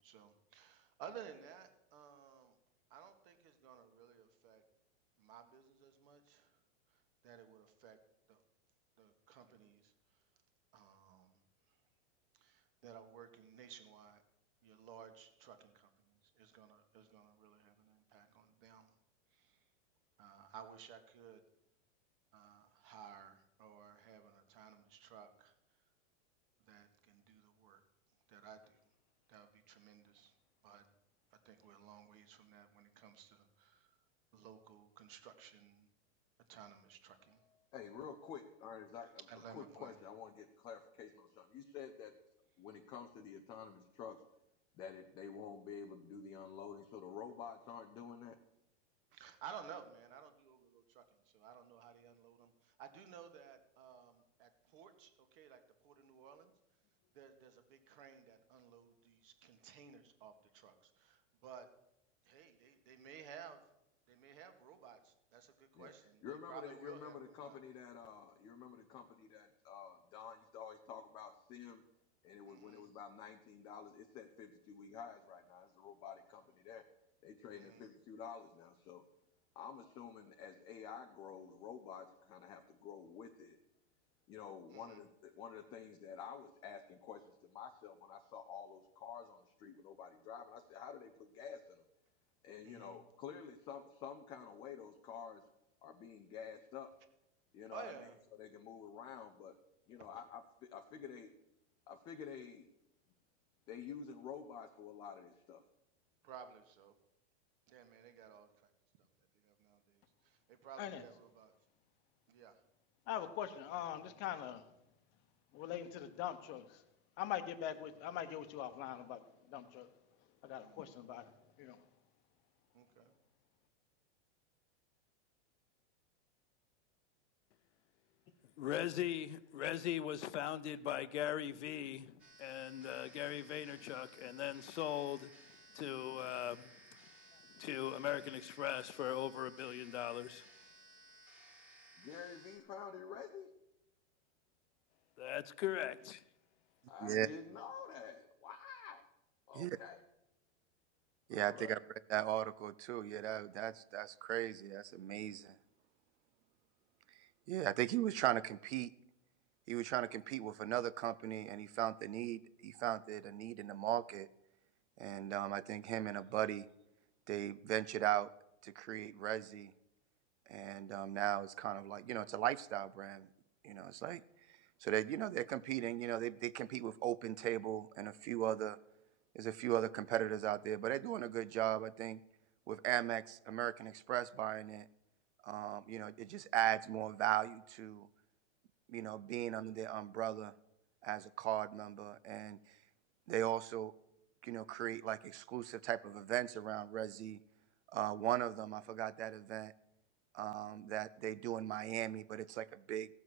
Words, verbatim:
So, other than that, um, I don't think it's gonna really affect my business as much that it would affect the the companies um, that are working nationwide. Your large trucking companies is gonna is gonna really have an impact on them. Uh, I wish I could uh, hire or have an autonomous truck that can do the work that I do. That would be tremendous, but I think we're a long ways from that when it comes to local construction, autonomous trucking. Hey, real quick, all right, Zach, a, a quick question. I want to get clarification on something. You said that when it comes to the autonomous trucks, that it, they won't be able to do the unloading, so the robots aren't doing that? I don't know, man. I don't do over-the-road trucking, so I don't know how they unload them. I do know that um, at ports, okay, like the Port of New Orleans, there, there's a big crane that unloads these containers off the trucks. But hey, they, they may have they may have robots. That's a good question. Yeah. You remember that? You remember the company that uh, you remember the company that uh, Don used to always talk about, Sim, and it was mm-hmm. when it was about nineteen dollars. It's at fifty-two week highs right now. It's a robotic company there. They trade mm-hmm. at fifty-two dollars now. So I'm assuming as A I grows, robots kind of have to grow with it. You know, mm-hmm. one of the one of the things that I was asking questions to myself when I saw all those cars on the street with nobody driving, I said, how do they put gas in them? And you mm-hmm. know, clearly some some kind of way those cars are being gassed up. You know, oh, yeah. what I mean? So they can move around. But you know, I I, I figure they I figure they they using robots for a lot of this stuff. Probably so. Yeah, man, they got all kinds of stuff that they have nowadays. They probably got robots. Yeah. I have a question. Um, just kind of relating to the dump trucks. I might get back with I might get with you offline about the dump truck. I got a question about it. You know. Okay. Resi Resi was founded by Gary V and uh, Gary Vaynerchuk, and then sold to uh, to American Express for over a billion dollars. Gary V founded Resi? That's correct. I yeah. didn't know that. Wow. Okay. Yeah. Yeah, I think I read that article too. Yeah, that that's that's crazy. That's amazing. Yeah, I think he was trying to compete. He was trying to compete with another company, and he found the need. He found the, the need in the market, and um, I think him and a buddy, they ventured out to create Resi, and um, now it's kind of like, you know, it's a lifestyle brand. You know, it's like, so they, you know, they're competing. You know, they they compete with Open Table and a few other. There's a few other competitors out there, but they're doing a good job. I think with Amex, American Express buying it, um, you know, it just adds more value to, you know, being under their umbrella as a card member. And they also, you know, create like exclusive type of events around Resi. Uh, one of them, I forgot that event um, that they do in Miami, but it's like a big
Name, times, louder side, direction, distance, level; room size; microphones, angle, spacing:
voice 1, 0.0-2.6 2.9-4.6 5.2-6.6 6.9-8.0 8.3-8.4 9.0-9.9 10.7-11.4 11.7-11.8 12.3-14.2 14.6-18.9 19.3-19.6 20.2-21.4 22.3-25.5 26.6-27.8 28.3-28.9 29.3-30.4 30.6-30.9 31.3-34.0 34.3-35.9 36.5-37.4 39.3-40.0 49.1-56.5 57.1-61.7 62.2-63.7 64.1-67.6 72.5-72.9 77.5-77.8 84.7-85.0 92.6-93.0 97.7-98.2 106.2-106.9 107.7-108.7 109.0-109.1 109.3-111.6 112.3-112.6 120.6-120.9 122.7-123.2, right 8 dB, 50° right, 1.7 m, -56 dB
voice 2, 37.7-39.2 39.5-42.2 42.6-44.2 44.7-48.4 65.7-65.9 66.2-71.8 72.2-76.8 77.2-79.0 79.6-83.6 84.3-91.8 92.4-95.4 95.8-96.9 97.5-97.9 98.4-99.6 99.9-101.3 101.9-102.7 103.7-105.6 142.0-143.5 146.9-149.1 149.5-150.0 151.3-151.8, left 7 dB, 15° left, 0.3 m, -50 dB
voice 3, 113.1-114.6 115.5-116.8 117.2-119.9 120.4-121.8, left 11 dB, 30° left, 1.0 m, -43 dB
voice 4, 128.6-135.3 135.7-136.7 137.5-140.4 145.2-146.2, left 12 dB, 75° left, 0.9 m, -40 dB
sound 1, 132.2-142.6, right 1 dB, 5° right, 1.8 m, -60 dB
voice 5, 151.3-151.8 152.1-155.6 157.5-158.9 159.7-164.3 165.0-166.6 167.3-168.3 168.6-169.7 170.5-173.3 173.6-174.2 174.8-178.8 179.3-182.2 182.7-184.9 185.4-188.1 188.9-190.5 191.0-192.6 193.3-193.9 194.4-197.4 197.9-199.7 200.3-203.1, right 13 dB, 70° right, 0.7 m, -38 dB
16.0 x 7.3 x 6.2 m
supercardioid pair, 155°, 35 cm